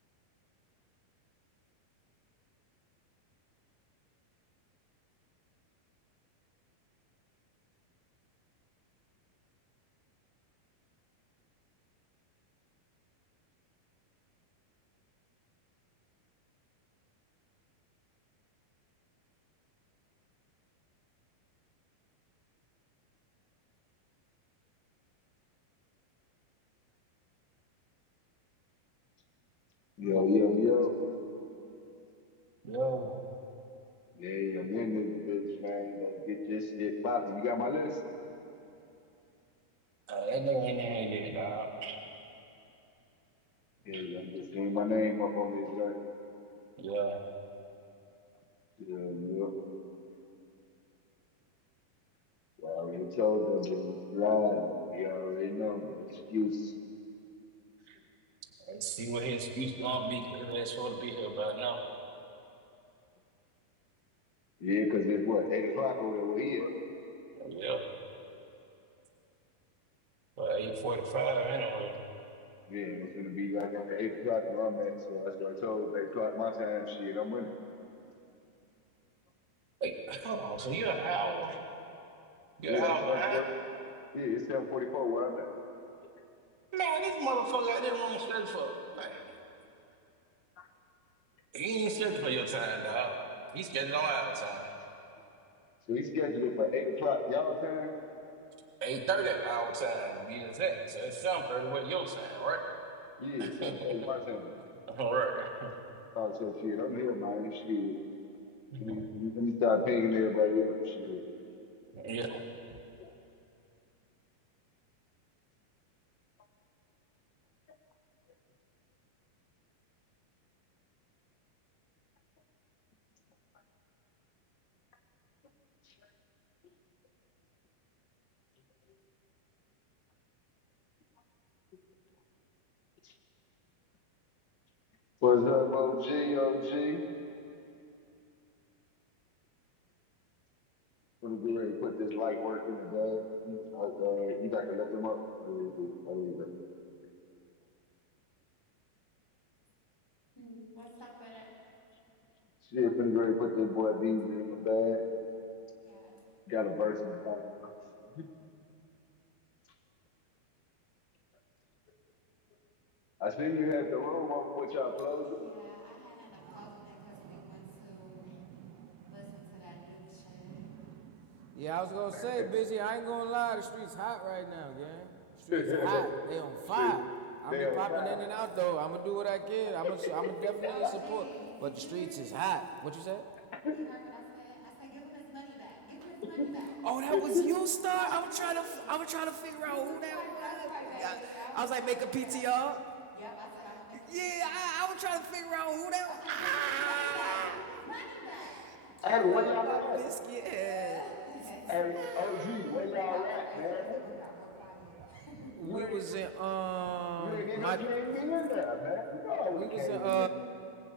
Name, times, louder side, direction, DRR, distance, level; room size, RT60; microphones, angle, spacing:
voice 1, 30.0-30.9 34.1-38.0 43.8-45.9 48.8-49.5 52.6-56.0 56.3-56.7 64.6-66.7 72.7-77.5 82.7-83.5 84.1-85.5 95.9-97.9 103.2-104.5 106.1-107.9 108.8-111.2 135.2-137.0 141.2-146.5 152.7-155.0 156.5-157.5 158.1-158.2 163.2-165.4 172.1-172.5 175.5-176.0 176.8-176.9 177.5-178.2 179.8-180.9 183.6-183.8 186.4-186.5 187.1-187.5 188.1-188.2 199.0-200.0 201.7-204.0 205.6-206.0 207.2-210.3, left 4 dB, 45° left, 4 dB, 1.6 m, -32 dB
voice 2, 32.6-33.2 40.1-42.0 43.9-44.1 46.8-47.2 57.9-58.0 58.7-61.8 67.4-67.8 70.4-72.0 79.8-81.6 82.6-83.4 86.7-89.4 91.5-93.3 93.5-94.7 98.8-102.6 103.4-103.7 104.0-104.1 104.9-105.7 108.7-109.0 111.9-112.4, right 4 dB, 40° right, 3 dB, 1.1 m, -33 dB
voice 3, 150.3-151.5 155.8-156.2 165.2-168.4 169.1-170.7 177.7-177.8 178.1-178.5 180.7-182.4 183.7-186.7 187.1-187.2 187.9-189.0 189.6-192.5 193.1-194.6 195.1-195.2 196.1-199.0 200.6-201.8 203.0-205.8 206.7-206.9, left 1 dB, 5° left, -2 dB, 4.8 m, -46 dB
voice 4, 166.3-177.1 177.4-181.3 181.6-183.2 186.8-191.2 191.5-192.8 193.9-197.6 199.0-201.0 202.0-202.9 204.6-205.3 205.6-207.8 208.5-208.7 209.4-210.3, right 10 dB, 80° right, 10 dB, 2.8 m, -36 dB
25.5 x 21.0 x 8.5 m, 2.7 s
omnidirectional pair, 4.4 m